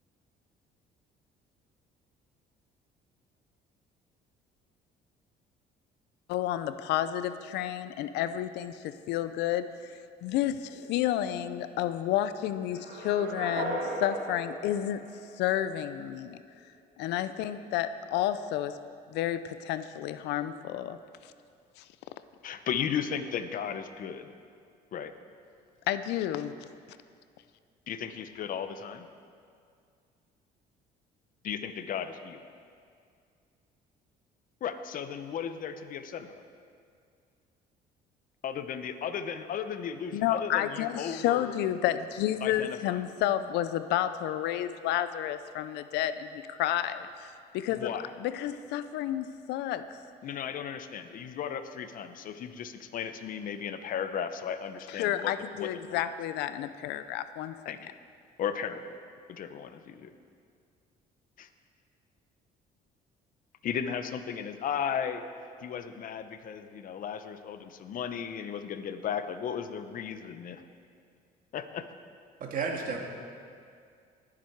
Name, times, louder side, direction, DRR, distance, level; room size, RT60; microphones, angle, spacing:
voice 1, 6.3-9.7 10.2-15.1 15.4-16.4 17.0-18.8 19.1-21.0 21.8-21.9 25.9-26.6 40.1-47.9 48.2-50.0 54.9-57.6, left 11 dB, 85° left, 12 dB, 0.5 m, -30 dB
sound 1, 12.7-15.8, right 2 dB, 85° right, 2.5 m, -37 dB
voice 2, 22.4-24.3 24.9-25.1 27.9-29.1 31.4-32.4 34.6-36.4 38.4-41.5 42.4-43.0 47.8-48.1 50.2-56.0 57.7-57.9 58.4-58.9 59.3-60.1 61.4-61.5 63.6-65.3 65.6-70.6 71.5-71.9, left 8 dB, 55° left, 10 dB, 0.8 m, -35 dB
voice 3, 72.4-73.0, right 5 dB, 55° right, 1 dB, 2.0 m, -32 dB
20.0 x 7.5 x 4.6 m, 2.3 s
cardioid pair, 110°, 17 cm